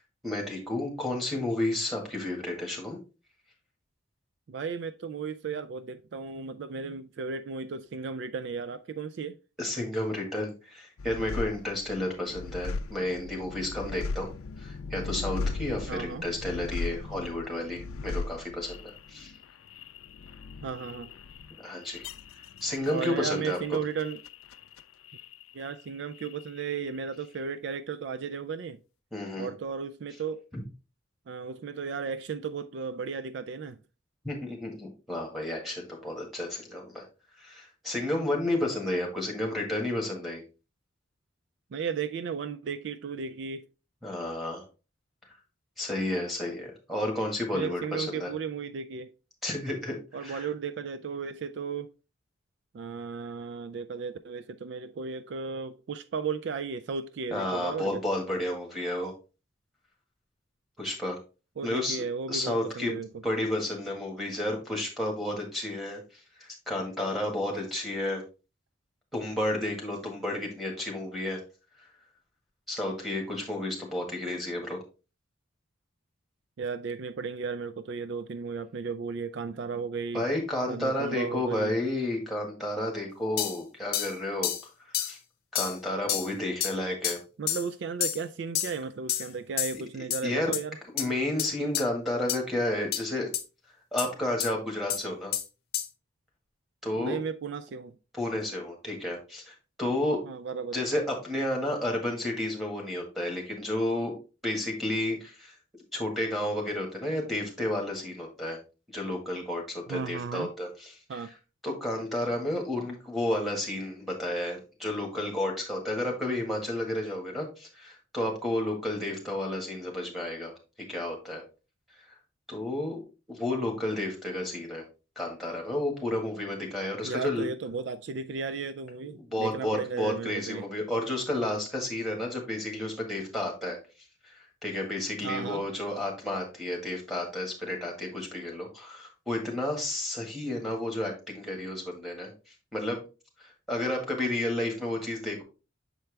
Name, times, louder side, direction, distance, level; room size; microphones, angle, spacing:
voice 1, 0.2-3.0 9.6-14.3 14.6-19.3 21.6-22.0 22.6-23.8 29.1-29.5 30.5-30.6 34.2-37.0 37.4-40.4 44.0-44.6 45.8-48.3 49.4-50.5 57.3-59.1 60.8-61.2 61.6-63.0 63.2-66.0 66.4-68.2 69.1-71.4 71.8-71.9 72.7-74.8 80.1-84.5 84.9-85.2 85.5-87.2 90.2-90.5 90.9-93.3 93.9-95.3 96.8-97.2 98.1-100.2 100.7-104.1 104.4-105.6 105.9-108.6 108.9-111.3 111.6-120.5 120.9-121.4 122.5-123.0 123.3-124.8 125.1-127.5 129.2-133.8 134.2-143.0 143.4-145.4, left 1 dB, ahead, 1.6 m, -31 dB
voice 2, 4.5-9.4 15.9-16.3 20.6-21.1 22.9-24.2 25.5-28.8 29.4-30.4 31.3-33.8 41.7-43.7 47.5-49.1 50.1-51.9 52.7-58.0 61.6-63.1 76.6-80.2 80.7-81.7 87.4-90.8 97.0-97.9 100.2-100.8 109.9-110.5 111.1-111.3 127.0-130.7 135.2-135.6, right 5 dB, 55° right, 0.3 m, -35 dB
sound 1, 11.0-25.9 26.1-27.0, left 3 dB, 85° left, 0.4 m, -38 dB
sound 2, 83.4-83.6 83.9-84.1 84.4-84.6 84.9-85.1 85.5-85.7 86.1-86.3 86.6-86.7 87.0-87.2 87.5-87.7 88.0-88.2 88.5-88.7 89.1-89.3 89.6-89.8 90.1-90.2 90.5-90.6 91.0-91.1 91.4-91.5 91.7-91.8 92.3-92.4 92.9-93.0 93.3-93.4 94.0-94.1 94.4-94.5 94.9-95.0 95.3-95.4 95.7-95.9, left 11 dB, 45° left, 0.7 m, -29 dB
6.8 x 4.5 x 3.3 m
head